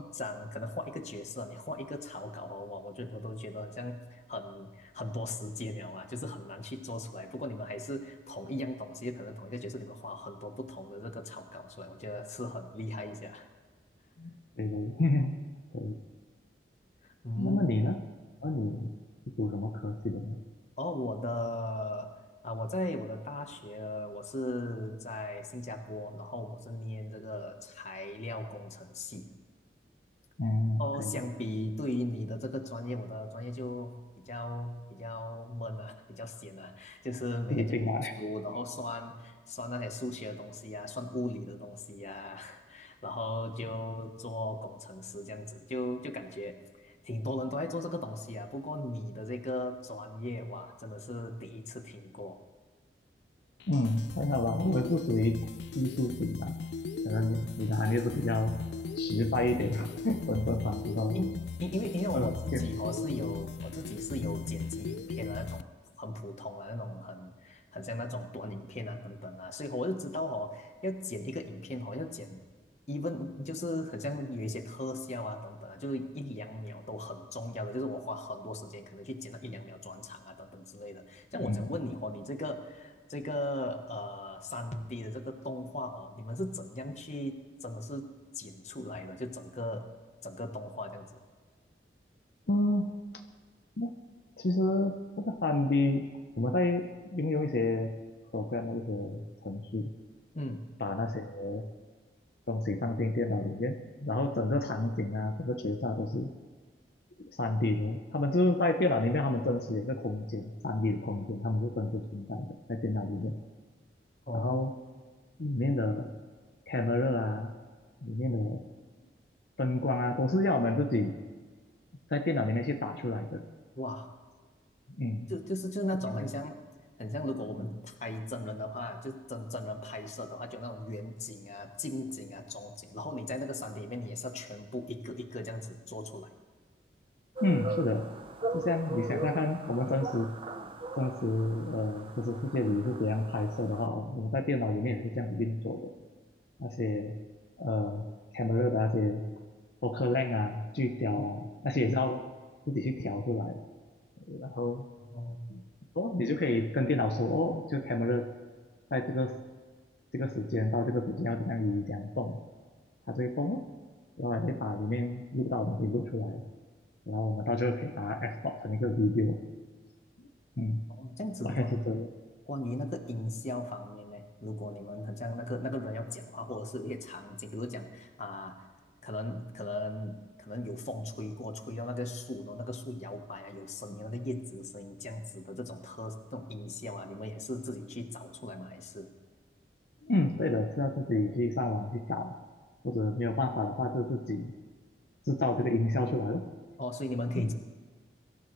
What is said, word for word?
张，可能画一个角色，你画一个草稿哦，哇，我觉得我都觉得这样很很多时间了啊，就是很难去做出来。不过你们还是同一样东西，可能同一个角色，你们画很多不同的这个草稿出来，我觉得是很厉害一下。嗯，嗯，那么你呢？那你是读什么科系的呢？哦，我的啊，我在我的大学，我是在新加坡，然后我是念这个材料工程系。嗯哦，，OK。相比对于你的这个专业，我的专业就比较比较闷啊，比较闲啊，就是每天就对啊，读书，然后算算那些数学的东西呀、算物理的东西呀、然后就做工程师这样子，就就感觉挺多人都在做这个东西啊。不过你的这个专业哇，真的是第一次听过。嗯，还好吧，我们是属于艺术型吧，可能你的行业是比较实在一点，本本法知道，因因因为因为我自己哦是有我自己是有剪辑影片的那种很普通的那种很很像那种短影片啊等等啊，所以我就知道哦要剪一个影片哦要剪，even 就是很像有一些特效啊等等啊，就是一两秒都很重要的，就是我花很多时间可能去剪那一两秒转场啊等等之类的。像我想问你哦，你这个这个呃三 D 的这个动画哦，你们是怎样去真的是剪出来的？就整个整个动画这样子。嗯，那其实这个三 D 我们在应用一些 program 的一些程序，嗯把那些东西放进电脑里面，然后整个场景啊，整个角色都是三 D 的。他们就是在电脑里面，他们真实的一个空间，三 D 的空间，他们是真实存在的，在电脑里面。然哦后里面的 camera 啊，里面的灯光啊，都是要我们自己在电脑里面去打出来的。哇，就嗯，就是就是那种很像很像，如果我们拍真人的话，就真真人拍摄的话，就那种远景啊、近景啊、中景，然后你在那个三 D 里面，你也是要全部一个一个这样子做出来。嗯，是的，就像你想想看，我们真实真实呃，真实世界里是怎样拍摄的话，我们在电脑里面也是这样子运作的。那些呃 camera 的那些 focal length 啊、聚焦啊，那些也是要自己去调出来，然后哦，你就可以跟电脑说哦，就 camera 在这个这个时间到这个时间要怎样移怎样动，它就会动哦，然后还会把里面录到的东西录出来，然后我们到最后可以把它 export 成一个 video。嗯，哦，这样子的话，大概是这个。关于那个音效方面呢，如果你们很像那个那个人要讲话，或者是一些场景，比如讲啊、可能可能可能有风吹过，吹到那个树，然后那个树摇摆啊，有声音，那个叶子的声音，这样子的这种特这种音效啊，你们也是自己去找出来吗？还是？嗯，对的，是要自己去上网去找，或者没有办法的话就自己制造这个音效出来咯。哦，所以你们可以自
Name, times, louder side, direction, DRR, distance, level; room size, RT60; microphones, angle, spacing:
voice 1, 0.0-13.5 17.2-17.6 20.8-22.1 22.4-29.3 30.8-37.7 38.2-52.4 60.4-60.6 61.1-65.7 66.0-72.4 72.9-88.1 88.3-89.9 90.2-91.1 100.3-100.6 114.3-114.6 123.8-124.1 125.3-126.6 127.0-136.3 151.7-151.9 155.1-155.6 164.3-164.4 171.0-171.8 172.5-178.6 179.0-189.1 196.8-197.5, left 1 dB, 40° left, 5 dB, 1.1 m, -38 dB
voice 2, 14.2-15.3 15.7-16.0 17.4-18.0 18.4-18.9 19.4-20.4 30.4-31.2 37.5-38.1 53.7-55.5 55.7-56.5 57.0-58.6 58.9-61.2 62.1-62.6 81.4-81.7 92.5-92.9 93.8-93.9 94.4-96.0 96.4-97.9 98.3-99.9 100.8-101.7 102.5-106.3 107.2-113.4 114.3-114.7 115.4-116.1 116.7-117.5 118.0-118.6 119.6-121.1 122.1-123.4 125.0-125.3 126.2-126.3 137.4-138.1 138.5-140.3 141.0-145.9 146.6-147.2 147.6-148.1 148.3-149.3 149.8-152.2 152.7-153.6 154.3-154.8 155.5-155.6 155.9-158.3 158.9-159.3 160.1-162.4 163.1-163.6 164.2-166.4 167.1-169.4 170.2-170.3 170.6-170.8 171.4-172.1 190.0-192.4 192.8-194.5 195.3-196.5 197.3-197.5, left 2 dB, 65° left, 5 dB, 0.8 m, -30 dB
sound 1, 53.6-65.6, left 5 dB, 80° left, 0.3 m, -38 dB
sound 2, 137.4-143.9, right 2 dB, 30° right, 0.5 m, -39 dB
23.5 x 13.5 x 3.2 m, 1.5 s
head